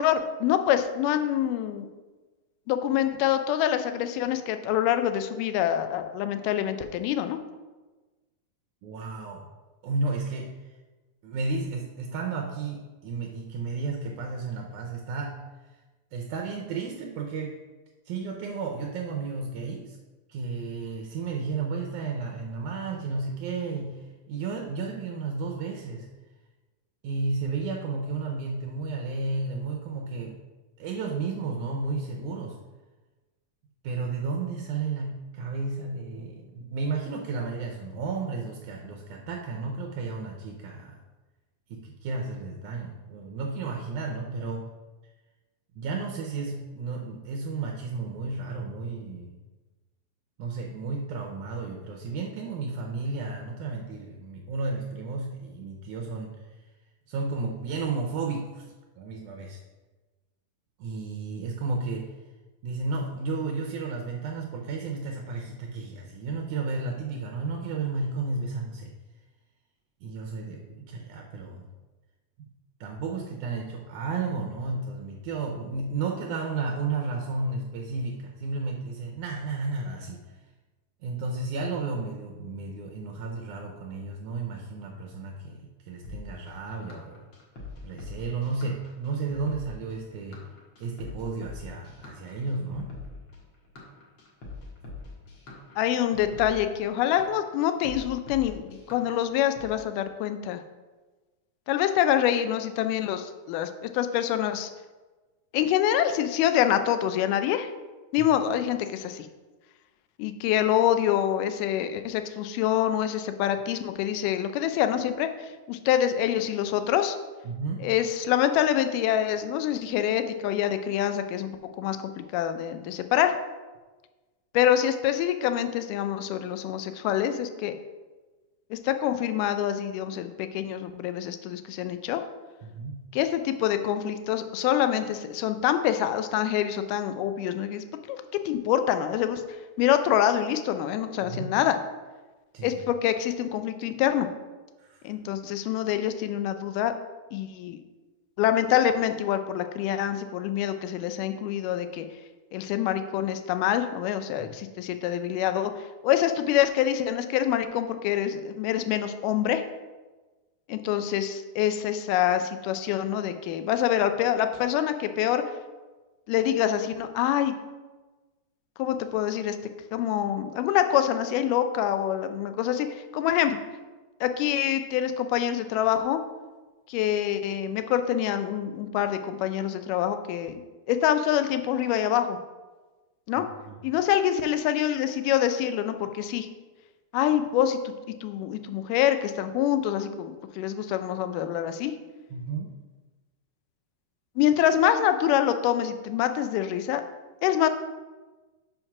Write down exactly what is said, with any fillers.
error. No, pues, no han documentado todas las agresiones que a lo largo de su vida lamentablemente ha tenido, ¿no? Wow. Oh, no, es que me dices, estando aquí y, me, y que me digas que pasa eso en La Paz, está, está bien triste porque sí, yo tengo, yo tengo amigos gays que sí me dijeron, voy a estar en la, en la marcha y no sé qué. Y yo, yo he ido unas dos veces y se veía como que un ambiente muy alegre, muy como que ellos mismos, ¿no? Muy seguros. Pero ¿de dónde sale la cabeza de...? Me imagino que la mayoría son hombres los que, los que atacan, no creo que haya una chica y que quiera hacerles daño. No quiero imaginar, ¿no? Pero ya no sé si es, no, es un machismo muy raro, muy, no sé, muy traumado, yo creo. Si bien tengo mi familia, no te voy a mentir, mi, uno de mis primos y mi tío son, son como bien homofóbicos a la misma vez. Y es como que dicen, no, yo, yo cierro las ventanas porque ahí siempre está esa parejita que así. Yo no quiero ver la típica, no, no quiero ver maricones besándose. Y yo soy de, ya, ya, pero tampoco es que te han hecho algo, ¿no? Entonces mi tío no te da una, una razón específica, simplemente dice, nada, nada, nada, así. Entonces ya lo veo medio, medio enojado y raro con ellos, no imagino una persona que, que les tenga rabia, recelo, no sé, no sé de dónde salió este, este odio hacia, hacia ellos, ¿no? Hay un detalle que ojalá no, no te insulten y cuando los veas te vas a dar cuenta. Tal vez te haga reír, ¿no? Si también los, las, estas personas, en general, si, si odian a todos y a nadie, ni modo, hay gente que es así. Y que el odio, ese, esa exclusión o ese separatismo que dice, lo que decía, ¿no? Siempre, ustedes, ellos y los otros, uh-huh. es, lamentablemente ya es, no sé si genética o ya de crianza, que es un poco más complicada de, de separar. Pero si específicamente, digamos, sobre los homosexuales, es que está confirmado así, digamos, en pequeños o breves estudios que se han hecho, que este tipo de conflictos solamente son tan pesados, tan heavy o tan obvios, ¿no? ¿Por qué, ¿Qué te importa, no? O sea, pues, mira a otro lado y listo, ¿no? ¿Eh? No están haciendo nada. Es porque existe un conflicto interno. Entonces uno de ellos tiene una duda y lamentablemente igual por la crianza y por el miedo que se les ha incluido de que el ser maricón está mal, ¿no ve? O sea, existe cierta debilidad o, o esa estupidez que dicen, es que eres maricón porque eres, eres menos hombre. Entonces es esa situación, ¿no? De que vas a ver al peor, la persona que peor le digas así, ¿no? Ay, ¿cómo te puedo decir? Este, como alguna cosa, ¿no? Si hay loca o una cosa así. Como ejemplo, aquí tienes compañeros de trabajo que, me acuerdo, tenían un, un par de compañeros de trabajo que estaban todo el tiempo arriba y abajo, ¿no? Y no sé, alguien se le salió y decidió decirlo, ¿no? Porque sí. Ay, vos y tu, y tu, y tu mujer que están juntos, así como, porque les gusta a algunos hombres hablar así. Uh-huh. Mientras más natural lo tomes y te mates de risa, es más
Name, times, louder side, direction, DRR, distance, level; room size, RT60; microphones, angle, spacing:
voice 1, 0.0-1.9 2.7-7.4 95.8-100.6 101.7-104.7 105.5-107.7 108.1-109.3 110.2-115.3 115.7-117.2 117.8-123.4 124.5-127.7 128.7-132.2 133.1-139.4 139.8-141.8 142.6-144.3 145.0-146.9 147.3-147.8 148.4-152.1 152.5-155.7 156.0-159.6 160.7-165.4 166.3-167.6 168.8-169.6 169.9-172.9 173.1-173.6 174.2-176.2 176.9-180.6 180.9-182.4 183.3-183.4 183.8-186.5 187.1-187.8 188.2-191.9 194.4-197.0 197.4-197.7, left 11 dB, 80° left, 9 dB, 1.9 m, -25 dB
voice 2, 8.8-9.5 9.8-10.8 11.2-15.4 15.6-15.8 16.1-17.6 18.0-20.0 20.3-26.1 27.0-30.4 30.8-32.6 33.8-41.0 41.7-44.7 45.7-49.4 50.4-56.7 57.1-58.7 59.0-59.6 60.8-62.2 62.6-68.9 70.0-71.7 72.8-80.4 81.0-87.2 87.8-90.4 90.8-92.9 108.2-108.3 117.4-117.9 132.6-133.0 141.3-141.4 142.5-142.8 144.8-145.1 154.4-154.5 183.4-183.8 192.3-192.7, right 3 dB, 80° right, 1 dB, 1.8 m, -33 dB
sound 1, 86.0-99.7, left 3 dB, 50° left, 1.6 m, -43 dB
5.9 x 5.3 x 5.8 m, 1.2 s
omnidirectional pair, 4.2 m